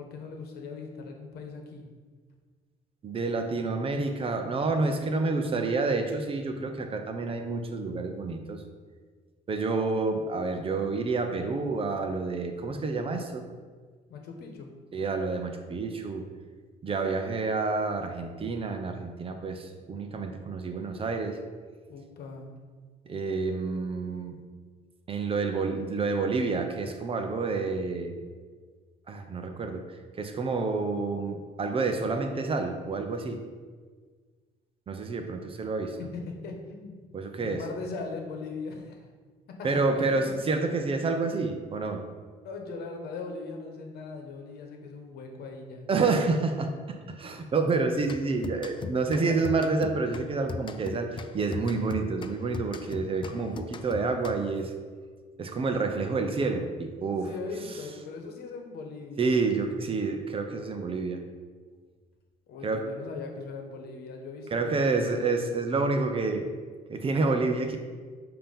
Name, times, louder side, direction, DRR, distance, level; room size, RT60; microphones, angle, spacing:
voice 1, 0.0-1.9 14.1-14.7 21.9-22.5 36.0-37.1 37.4-39.1 39.5-39.6 39.9-40.4 42.4-45.9 49.3-49.5 57.1-59.3 62.5-65.4, left 4 dB, 70° left, 2 dB, 1.1 m, -40 dB
voice 2, 3.0-8.6 9.5-13.5 14.9-16.3 16.8-21.4 23.1-24.4 25.1-28.2 29.1-33.4 34.9-36.0 37.1-37.6 39.6-42.1 45.9-54.7 55.4-57.3 59.2-61.2 62.6-62.9 64.5-66.5 66.9-67.8, right 3 dB, 35° right, 6 dB, 0.7 m, -29 dB
sound 1, 48.0-54.7, left 4 dB, 30° left, 0.4 m, -40 dB
7.4 x 2.9 x 5.2 m, 1.5 s
cardioid pair, 110°, 17 cm